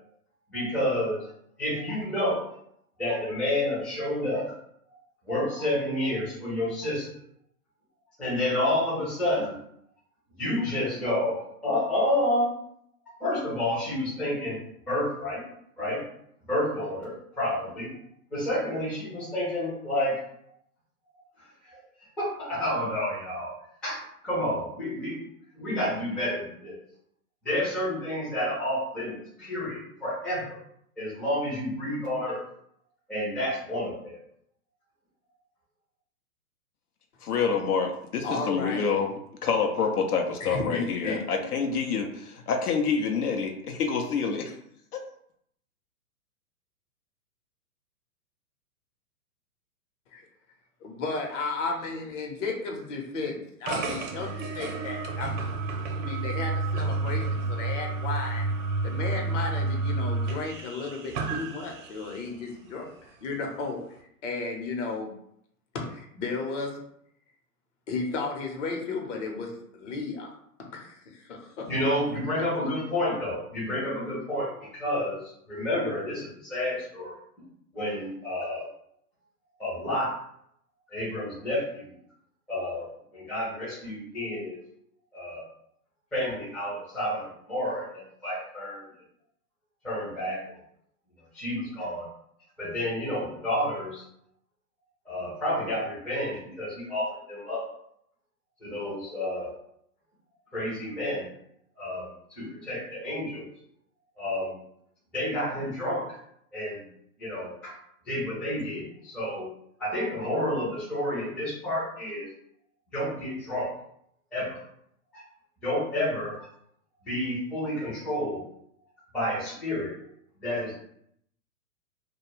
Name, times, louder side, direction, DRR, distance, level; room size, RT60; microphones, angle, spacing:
voice 1, 0.5-1.3 1.6-2.4 3.0-4.5 5.2-7.1 8.2-9.5 10.3-12.5 13.2-14.6 14.9-15.4 15.8-16.0 16.5-17.9 18.3-20.2 21.4-21.8 22.2-23.5 23.8-25.2 25.5-26.8 27.4-30.6 31.0-32.4 33.1-34.2 71.7-77.1 77.7-78.7 79.6-80.1 80.9-81.9 82.5-84.6 85.1-85.5 86.1-88.9 89.8-90.6 91.3-92.1 92.6-94.0 95.0-97.7 98.6-99.5 100.5-101.3 101.8-103.5 104.2-104.5 105.1-106.2 106.5-106.9 107.2-107.8 108.0-109.5 109.8-112.3 112.9-113.7 114.3-114.6 115.1-115.2 115.6-116.3 117.0-118.4 119.1-119.9 120.4-120.7, left 1 dB, ahead, -9 dB, 0.4 m, -30 dB
voice 2, 37.2-44.5 44.9-45.0, left 5 dB, 75° left, 4 dB, 0.6 m, -27 dB
voice 3, 38.2-38.9 40.4-41.2 50.1-50.2 50.8-55.3 56.0-58.5 58.8-63.8 64.2-65.2 65.7-66.8 67.9-70.3 70.7-71.7, left 3 dB, 50° left, 1 dB, 0.9 m, -34 dB
sound 1, 53.7-62.4, right 3 dB, 55° right, 0.7 m, -30 dB
2.3 x 2.2 x 3.0 m, 0.71 s
hypercardioid pair, 115°, 46 cm